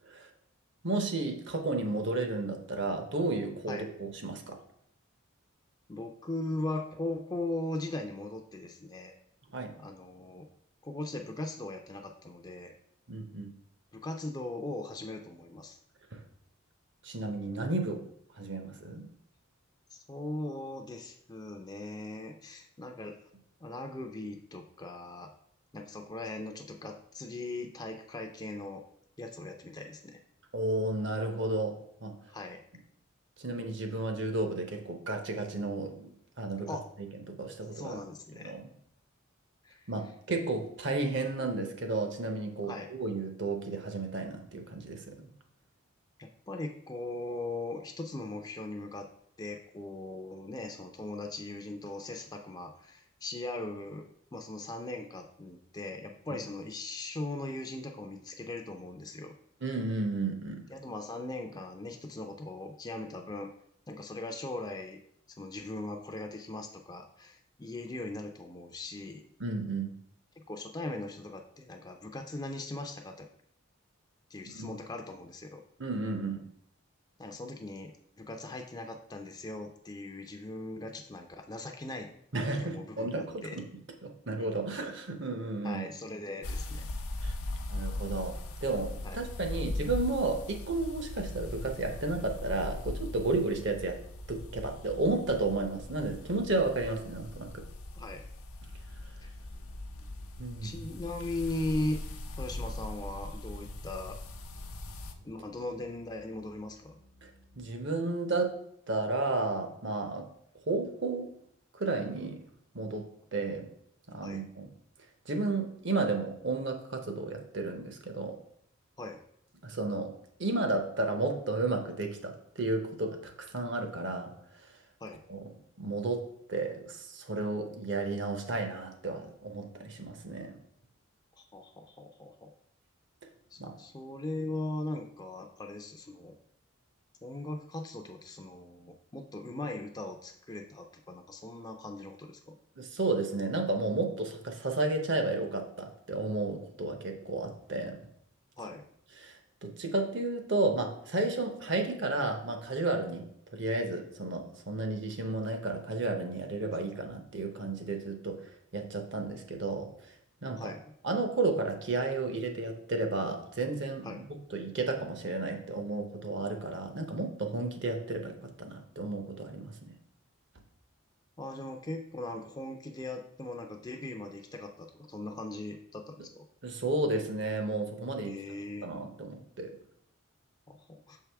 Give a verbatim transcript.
もし過去に戻れるんだったら、どういう行はい。動をしますか？僕は高校時代に戻ってですね、はい。あの、高校時代部活動をやってなかったので、うんうん。部活動を始めると思います。ちなみに何部を始めます？そうですね。なんか、ラグビーとか、なんかそこら辺のちょっとがっつり体育会系のやつをやってみたいですね。おー、なるほど。あ、はい。ちなみに自分は柔道部で結構ガチガチの、あの部活あ、体験とかをしたことがあるんそうなんでですけど、すね。まあ結構大変なんですけど、ちなみにこう、どはい。ういう動機で始めたいなっていう感じです。やっぱりこう、一つの目標に向かって、こうね、その友達、友人と切磋琢磨し合う、まあそのさんねんかんって、やっぱりその一生の友人とかを見つけれると思うんですよ。うんうんうんうで、あとん。まあさんねんかんね、一つのことを極めた分、なんかそれが将来、その自分はこれができますとか言えるようになると思うし、うんうん。結構初対面の人とかってなんか部活何してましたかっていう質問とかあると思うんですよ。うんうんうん。なんかその時に部活入ってなかったんですよっていう自分がちょっとなんか情けないって思う部そん分がなことないあって、けど。なるほど。うんうんうはい、ん。それでですね。なるほど。でも、はい。確かに自分も一個ももしかしたら部活やってなかったら、こうちょっとゴリゴリしたやつやっとけばって思ったと思います。なんで気持ちはわかりますね、なんとなく。はい。うん。ちなみに、豊島さんはどういった、まあ、どの年代に戻りますか？自分だったら、まあ、高校くらいに戻って、あの、はい。自分、今でも音楽活動をやってるんですけど、はい。その、今だったらもっとうまくできたっていうことがたくさんあるから、はい。こう戻ってそれをやり直したいなっては思ったりしますね。ははははは。まあ、それはなんか、あれです。その、音楽活動ってことその、もっと上手い歌を作れたとか、なんかそんな感じのことですか？そうですね。なんかもうもっとさ捧げちゃえばよかったって思うことは結構あって、はい。どっちかっていうと、まあ、最初、入りから、まあ、カジュアルに、とりあえず、その、そんなに自信もないからカジュアルにやれればいいかなっていう感じでずっとやっちゃったんですけど、なんか、はい。あの頃から気合を入れてやってれば、全然はい。もっといけたかもしれないって思うことはあるから、なんかもっと本気でやってればよかったなって思うことはありますね。あ、じゃあ結構なんか本気でやってもなんかデビューまで行きたかったとか、そんな感じだったんですか？そうですね。もうそこまで行きたかったなええって思って。あは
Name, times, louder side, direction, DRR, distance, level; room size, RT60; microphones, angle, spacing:
voice 1, 0.8-4.6 9.5-9.7 13.1-13.5 16.1-16.2 17.0-18.0 18.3-19.1 30.5-32.1 33.4-36.7 37.0-38.0 38.4-38.7 39.9-45.3 59.6-60.6 69.4-69.9 74.5-74.7 75.8-76.4 82.3-83.6 84.0-85.8 87.2-87.3 87.7-94.0 94.3-97.6 100.4-100.8 107.2-107.3 107.6-108.5 108.9-110.3 110.7-111.3 111.7-112.4 112.7-113.7 114.1-114.7 115.3-118.4 119.6-120.1 120.4-122.3 122.6-124.3 125.3-125.5 125.8-126.2 126.5-130.6 133.6-133.7 142.8-148.0 149.2-153.2 153.5-160.1 160.4-160.7 161.0-164.2 164.5-169.7 176.6-178.3 178.8-179.7, right 2 dB, 55° right, 5 dB, 0.8 m, -32 dB
voice 2, 5.9-9.1 9.8-10.5 10.8-12.7 13.9-15.8 19.9-23.2 23.6-25.3 25.7-28.8 29.2-30.2 32.3-32.6 36.7-36.9 37.7-38.5 39.6-39.9 42.6-42.9 46.2-49.1 49.4-54.1 54.3-59.3 60.7-63.5 63.9-65.0 65.3-69.2 70.4-73.3 74.3-75.6 77.2-82.1 82.6-83.6 85.6-86.9 89.0-89.2 97.9-98.2 99.2-99.3 100.6-102.1 102.3-104.2 105.2-107.0 114.2-114.4 119.0-119.2 125.0-125.2 131.4-132.5 133.5-136.4 137.2-142.6 148.6-148.8 160.5-160.8 164.0-164.2 171.4-176.5 178.2-178.9 180.7-181.2, left 2 dB, 20° left, 5 dB, 0.4 m, -39 dB
sound 1, 86.4-105.1, left 2 dB, 90° left, 0.7 m, -40 dB
sound 2, 98.6-107.7, equal, 90° right, 1.6 m, -60 dB
6.5 x 4.7 x 3.4 m, 0.71 s
head